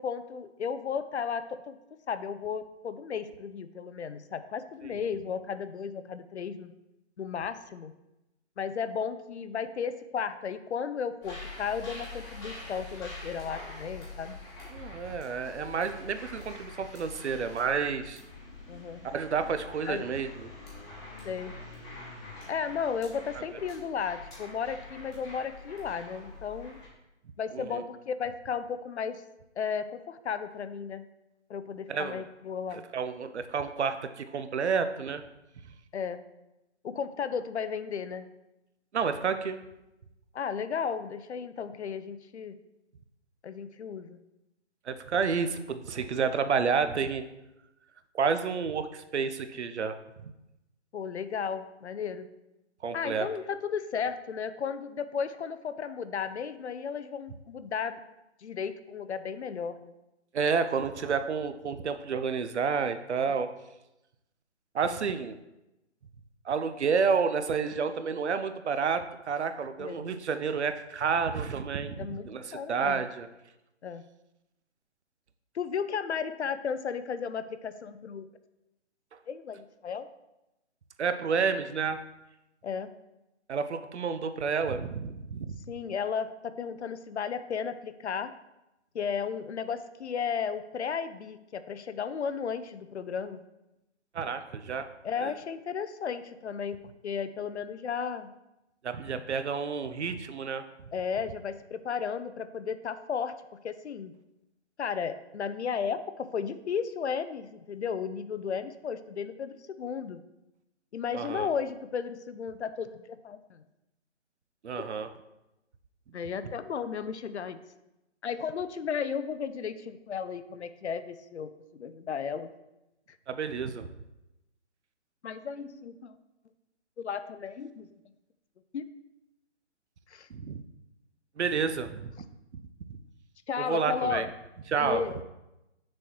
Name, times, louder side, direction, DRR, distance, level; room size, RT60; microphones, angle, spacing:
voice 1, 0.0-1.8 2.1-6.7 7.2-7.9 8.6-14.4 18.7-19.1 19.8-20.0 21.2-21.5 22.5-26.8 27.4-29.2 29.6-31.0 31.5-32.8 35.9-36.2 36.8-38.3 40.3-42.6 43.4-44.2 50.9-52.3 52.9-58.0 58.4-59.9 64.8-65.0 69.8-70.1 72.0-73.0 73.8-74.0 75.5-78.3 79.3-80.1 82.6-82.9 85.7-88.3 88.9-93.4 95.0-98.3 100.9-103.3 103.6-104.1 104.8-110.2 110.9-113.6 114.8-114.9 116.1-117.6 118.2-122.5 125.2-126.1 127.0-127.9 128.7-128.9 130.1-130.3 133.5-134.3 134.8-135.2, left 6 dB, 70° left, 12 dB, 0.6 m, -34 dB
sound 1, 11.2-26.9, left 3 dB, 10° left, 1.1 m, -45 dB
voice 2, 14.7-18.2 19.0-20.5 27.5-27.8 31.9-32.2 32.7-35.2 38.9-39.6 44.9-47.3 48.1-50.0 50.2-50.3 52.8-53.3 60.3-63.5 64.7-65.4 66.5-73.3 81.0-82.0 83.5-85.6 94.1-94.9 95.2-95.3 98.8-100.6 111.1-111.5 114.6-115.1 123.3-123.9 130.3-130.6 131.4-132.1 133.6-134.3 134.7-135.0, right 5 dB, 70° right, 10 dB, 0.6 m, -30 dB
6.3 x 4.2 x 4.5 m, 0.94 s
figure-of-eight pair, 150°, 35 cm